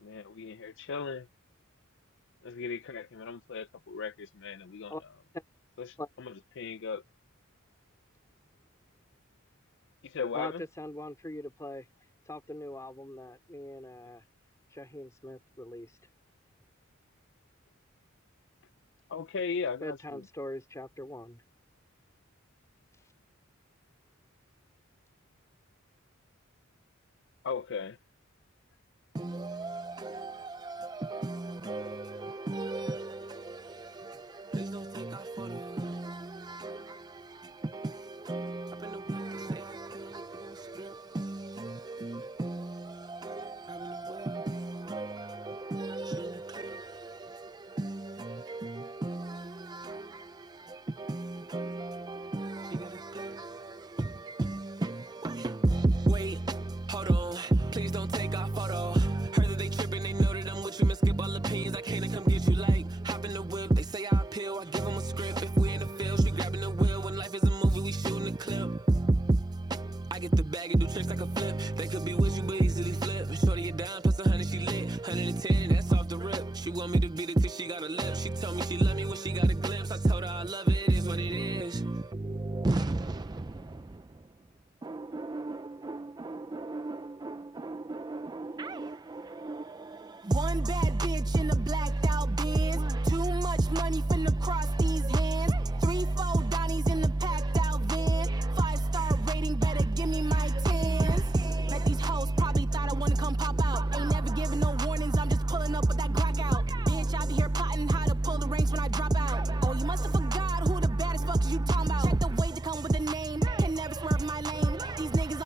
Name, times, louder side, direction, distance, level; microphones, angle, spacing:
voice 1, 0.0-1.3 2.4-4.9 5.8-7.0 10.0-10.6 19.1-20.2 27.4-27.9, left 5 dB, 60° left, 0.5 m, -37 dB
voice 2, 10.3-11.9 12.3-14.2 14.7-15.9 19.8-21.4, left 1 dB, 15° left, 3.9 m, -41 dB
voice 3, 29.1-84.3 84.8-115.4, right 2 dB, 20° right, 0.4 m, -29 dB
head